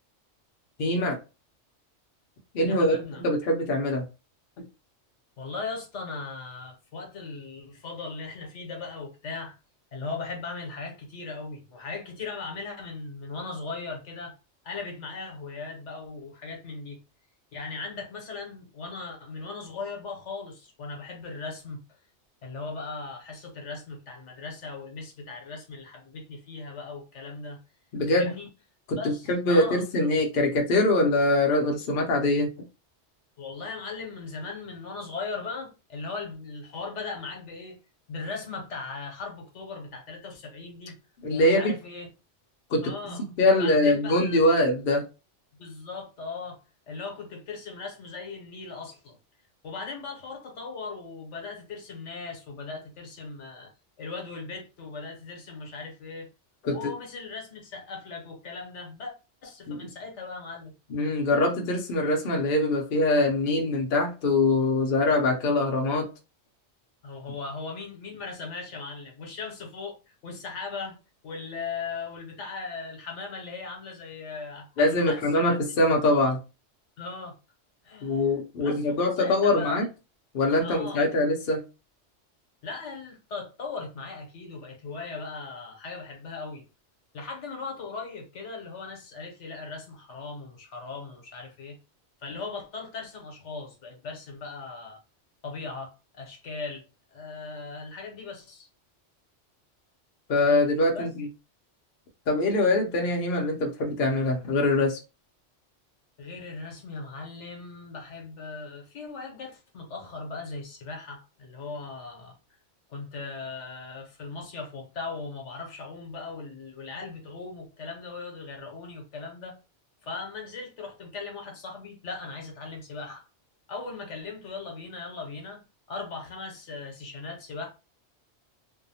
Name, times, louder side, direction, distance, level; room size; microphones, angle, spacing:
voice 1, 0.8-1.2 2.5-4.0 4.6-4.7 27.9-28.3 28.9-32.5 41.2-41.7 42.7-45.0 56.6-56.9 59.7-59.9 60.9-66.1 74.8-76.4 78.0-79.8 80.3-81.6 100.3-101.3 102.3-105.0, left 2 dB, 55° left, 0.7 m, -23 dB
voice 2, 2.6-3.2 5.4-9.6 9.9-14.3 14.6-17.0 17.5-22.0 22.4-27.6 28.1-28.5 29.0-30.2 33.4-37.8 38.1-41.0 41.3-42.1 42.8-43.2 43.5-44.4 45.6-46.6 46.9-49.2 49.6-53.7 54.0-56.3 56.7-59.1 59.4-60.7 67.0-71.0 71.2-75.2 75.5-75.6 77.0-77.4 77.8-78.2 78.6-78.8 79.2-79.9 80.6-81.0 82.6-86.6 87.1-91.8 92.2-95.0 95.4-96.8 97.1-98.7 100.9-101.1 106.2-112.3 112.9-119.6 120.0-123.2 123.7-125.6 125.9-127.7, left 4 dB, 75° left, 1.2 m, -38 dB
2.7 x 2.1 x 2.7 m
omnidirectional pair, 1.2 m